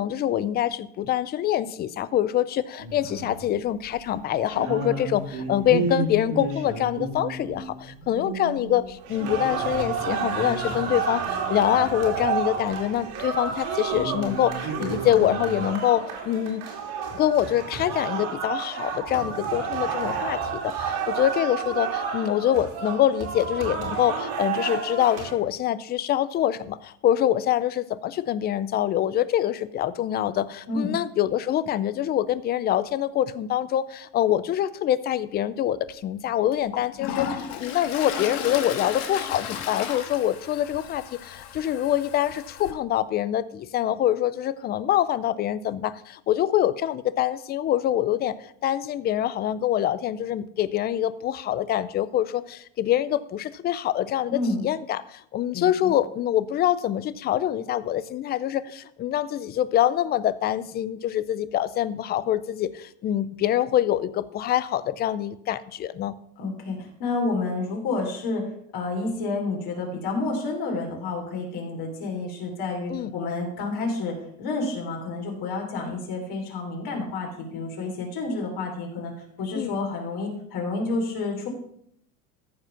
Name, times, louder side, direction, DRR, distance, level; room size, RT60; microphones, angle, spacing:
voice 1, 0.0-16.6 17.1-66.1 72.9-73.1 79.5-79.7, left 11 dB, 25° left, 17 dB, 0.3 m, -25 dB
sound 1, 2.8-3.5 3.9-4.1 4.4-11.9 12.7-12.8 13.1-13.2 13.4-15.6, right 2 dB, 85° right, 4.4 m, -33 dB
sound 2, 9.0-25.3, right 6 dB, 55° right, 2.9 m, -30 dB
Toilet flush, 35.9-36.0 36.5-42.7, left 8 dB, 75° left, 1.8 m, -34 dB
voice 2, 54.3-54.6 55.5-55.9 66.4-68.5 68.7-81.5, left 3 dB, 55° left, 0 dB, 3.2 m, -29 dB
14.0 x 4.8 x 5.8 m, 0.70 s
supercardioid pair, 120°, 45 cm